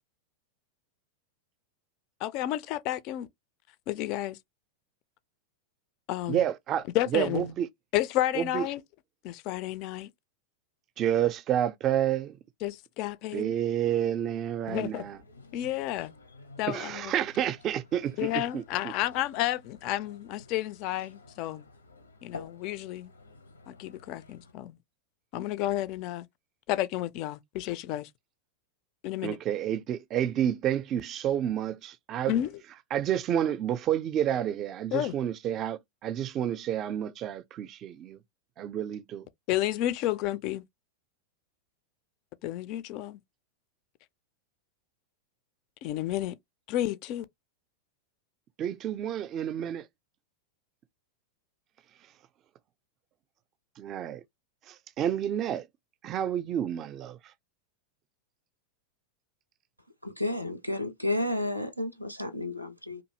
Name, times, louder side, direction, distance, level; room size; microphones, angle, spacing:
voice 1, 2.2-3.3 3.9-4.4 6.1-6.4 6.9-7.5 7.9-8.8 9.2-10.1 12.6-13.5 14.7-15.0 15.5-16.1 16.6-17.1 18.2-21.7 22.2-23.1 23.7-24.8 25.3-26.3 26.7-28.1 29.0-29.4 32.3-32.5 34.9-35.2 39.5-40.6 42.4-43.2 45.8-46.4 46.7-47.3, left 14 dB, 40° left, 0.3 m, -31 dB
voice 2, 6.3-6.8 7.1-7.7 8.4-8.7 11.0-12.3 13.3-15.2 16.7-18.6 29.2-32.3 32.9-38.2 38.6-39.3 48.6-49.9 53.8-54.2 54.7-55.7 56.0-57.2, right 10 dB, 35° right, 0.4 m, -29 dB
sound 1, 14.9-24.5, left 4 dB, 80° left, 0.6 m, -52 dB
voice 3, 60.0-63.0, left 1 dB, 90° right, 0.4 m, -32 dB
2.6 x 2.5 x 2.8 m
figure-of-eight pair, 90°, 0 cm